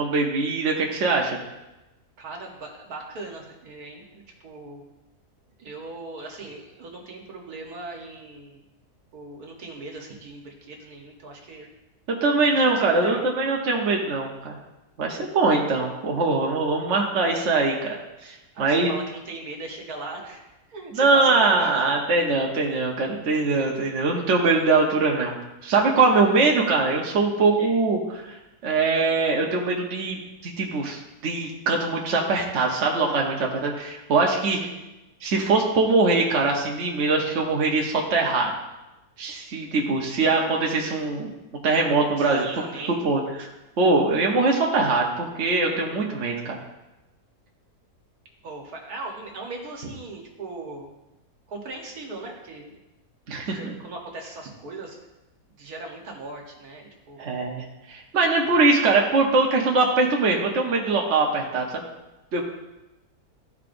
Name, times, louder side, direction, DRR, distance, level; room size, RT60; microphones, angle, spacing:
voice 1, 0.0-1.4 12.2-14.5 15.0-17.9 18.2-18.9 20.9-25.3 25.6-28.0 28.3-28.4 28.6-30.2 30.4-34.6 35.2-38.5 39.2-41.3 41.6-43.5 43.8-46.6 53.3-53.7 57.2-61.8 62.3-62.4, right 3 dB, 50° right, 0 dB, 1.1 m, -22 dB
voice 2, 2.2-4.8 5.6-8.6 9.1-11.6 12.5-13.3 18.5-20.4 20.7-21.9 27.4-27.8 34.6-34.8 42.1-43.0 43.2-43.5 48.4-50.9 51.5-52.8 53.4-55.0 55.6-57.3 58.4-58.5, right 2 dB, 65° right, 0 dB, 1.6 m, -39 dB
13.5 x 4.8 x 2.6 m, 1.0 s
omnidirectional pair, 1.7 m